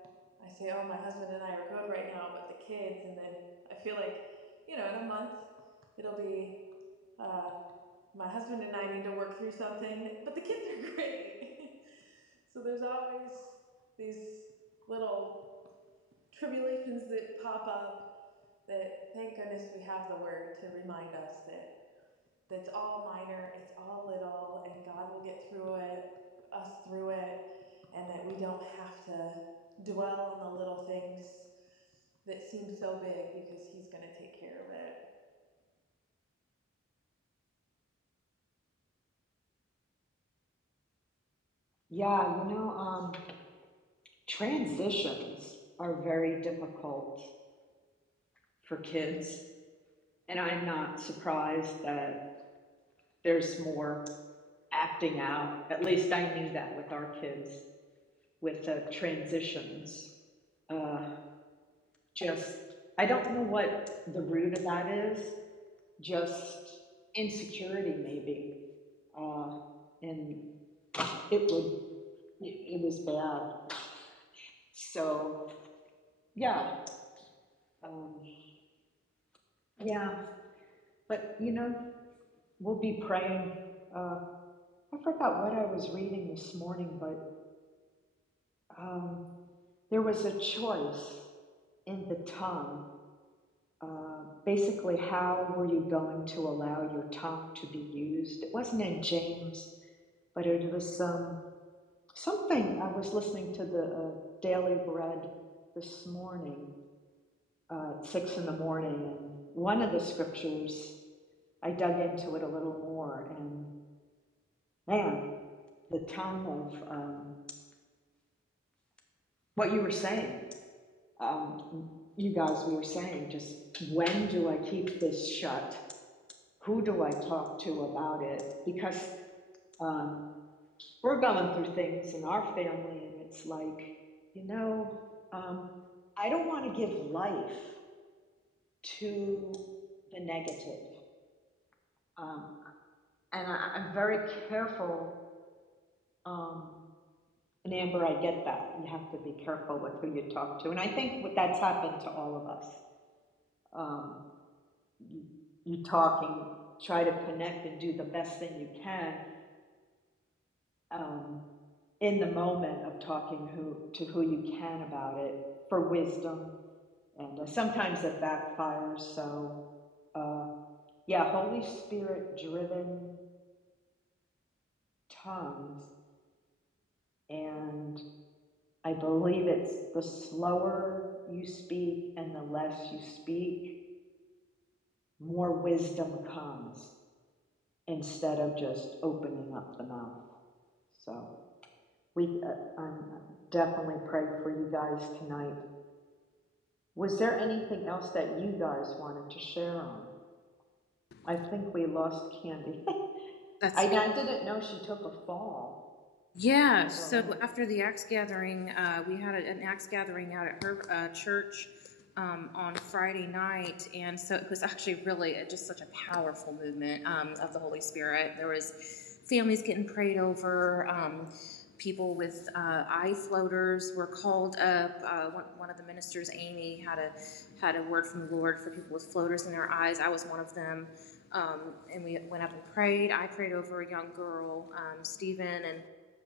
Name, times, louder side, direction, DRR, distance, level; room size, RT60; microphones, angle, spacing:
voice 1, 0.4-3.4 3.7-4.4 4.7-5.4 6.0-6.5 7.2-7.6 8.1-12.3 12.5-13.5 14.0-14.3 14.9-15.3 16.3-17.9 18.7-21.7 22.5-26.0 26.5-27.4 27.9-29.4 29.8-31.4 32.3-34.9, right 2 dB, 80° right, 3 dB, 0.9 m, -39 dB
voice 2, 41.9-43.4 44.3-45.5 45.8-47.3 48.7-49.4 50.3-52.2 53.2-54.0 54.7-57.5 58.4-60.1 60.7-61.2 62.2-62.5 63.0-63.8 64.1-65.3 66.0-66.8 67.1-68.5 69.1-69.6 70.0-70.4 70.9-71.7 72.4-75.4 76.4-76.7 77.8-78.4 79.8-80.2 81.1-81.8 82.6-83.5 83.9-84.2 84.9-87.2 88.7-89.2 89.9-91.3 91.9-92.8 93.8-99.7 100.4-101.4 102.1-104.2 104.4-105.3 105.8-106.7 107.7-110.9 111.6-113.7 114.9-115.3 115.9-117.3 119.6-120.4 121.2-121.9 122.2-125.8 126.6-129.1 129.8-130.2 130.8-133.9 134.3-134.9 135.3-135.6 136.2-137.8 138.8-139.6 140.1-140.8 142.2-142.5 143.3-145.1 146.2-146.8 147.6-152.6 153.7-154.2 155.0-155.2 155.7-156.5 156.8-159.2 160.9-161.4 162.0-165.3 165.7-166.5 167.2-169.5 170.1-170.5 171.1-173.1 175.1-175.7 177.3-178.0 178.8-179.6 179.9-183.5 185.2-186.9 187.9-190.4 191.1-191.3 192.2-193.2 193.5-195.5 197.0-200.1 201.2-203.3 203.7-205.7 207.0-207.3, equal, 5° left, 2 dB, 1.1 m, -34 dB
voice 3, 206.3-211.7 212.2-230.9 231.3-235.8, left 6 dB, 50° left, 13 dB, 0.4 m, -33 dB
7.3 x 5.8 x 7.4 m, 1.5 s
head